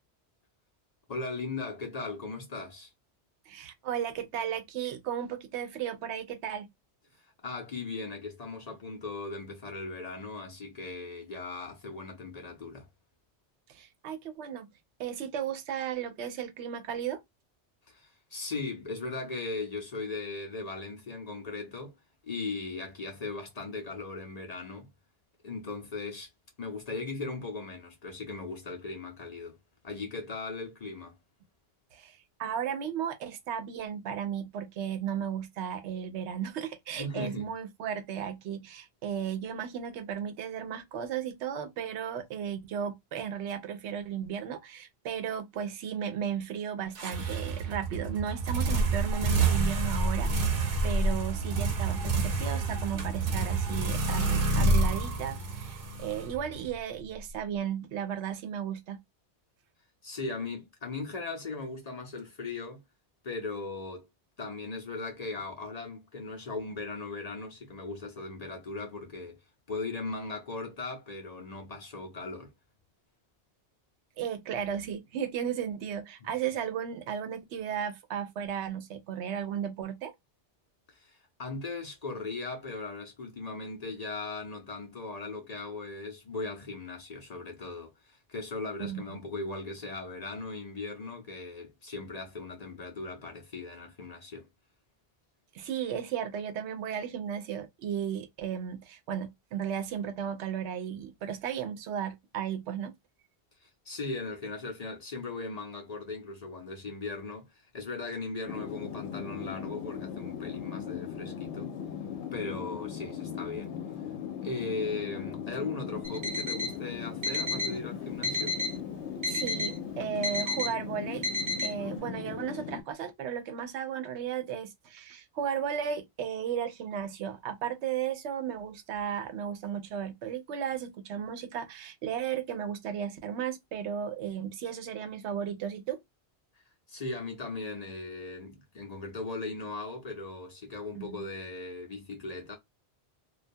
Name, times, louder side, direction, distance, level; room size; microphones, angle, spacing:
voice 1, 1.1-2.9 7.2-12.9 17.9-21.9 22.2-24.9 25.4-26.3 26.6-29.6 29.8-31.2 37.0-37.5 60.0-62.8 63.2-64.1 64.4-69.4 69.7-72.5 80.9-94.5 103.6-111.7 112.3-113.8 114.4-118.6 122.0-122.2 136.9-142.6, left 3 dB, 45° left, 0.6 m, -38 dB
voice 2, 3.5-6.7 13.7-14.7 15.0-17.2 31.9-59.0 74.2-80.1 88.8-89.2 95.5-102.9 119.3-121.3 121.6-136.0 140.9-141.3, right 8 dB, 85° right, 0.9 m, -35 dB
sound 1, 46.9-56.7, right 3 dB, 55° right, 0.9 m, -28 dB
sound 2, 108.5-122.8, left 8 dB, 85° left, 0.9 m, -39 dB
Alarm, 116.0-116.7 117.2-117.8 118.2-118.8 119.2-119.8 120.2-120.7 121.2-121.7, left 2 dB, 35° right, 0.5 m, -31 dB
2.3 x 2.2 x 2.6 m
omnidirectional pair, 1.1 m